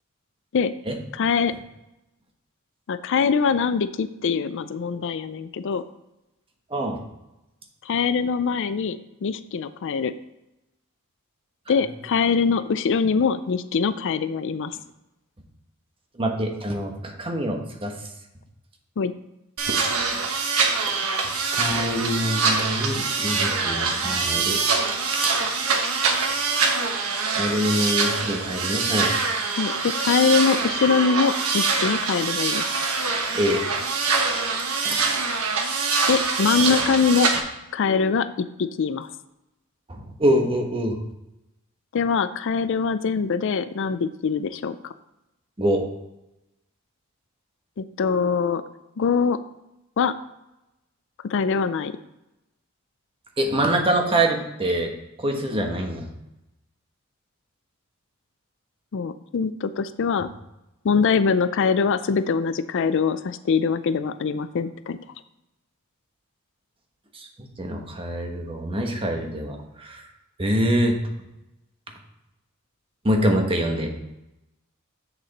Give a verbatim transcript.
で、カエ、まあ、カエルは何匹っていうまず問題やねんけど、うん。カエルの前ににひきのカエル。で、カエルの後ろにもにひきのカエルがいます。待って、あの、紙を探す。ほい。カエルの前ににひきのカエル。カエルの前ににひきのカエルね。はい。はい、で、カエルの後ろにもにひきのカエルがいます。えー、で、真ん中にもカエルがいっぴきいます。うんうんうん。では、カエルは全部で何匹いるでしょうか？ ご。えっと、ごは答えではない。え、真ん中のカエルってこいつじゃないの？もうヒントとしては、問題文のカエルはすべて同じカエルを指しているわけではありませんって書いてある。すべてのカエルが同じカエルでは。ええー。もう一回もう一回読んで。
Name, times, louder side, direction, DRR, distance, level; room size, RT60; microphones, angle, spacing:
voice 1, 1.1-1.5 2.9-5.8 7.8-10.1 11.7-14.8 19.0-19.1 29.5-32.7 36.1-37.3 37.7-39.1 41.9-44.9 47.8-48.6 49.0-49.4 50.0-50.1 51.3-51.9 58.9-60.3 60.8-65.0, left 5 dB, 60° left, 12 dB, 0.4 m, -23 dB
voice 2, 16.2-17.9 21.5-24.6 25.0-25.4 27.4-29.1 33.3-33.7 34.8-35.0 39.9-41.0 45.6-45.8 53.4-54.9 55.2-56.0 67.6-70.0 70.4-71.0 73.0-73.9, equal, 25° right, 2 dB, 1.2 m, -24 dB
sound 1, 19.6-37.4, right 4 dB, 90° right, 1.2 m, -24 dB
7.6 x 6.8 x 4.1 m, 0.93 s
head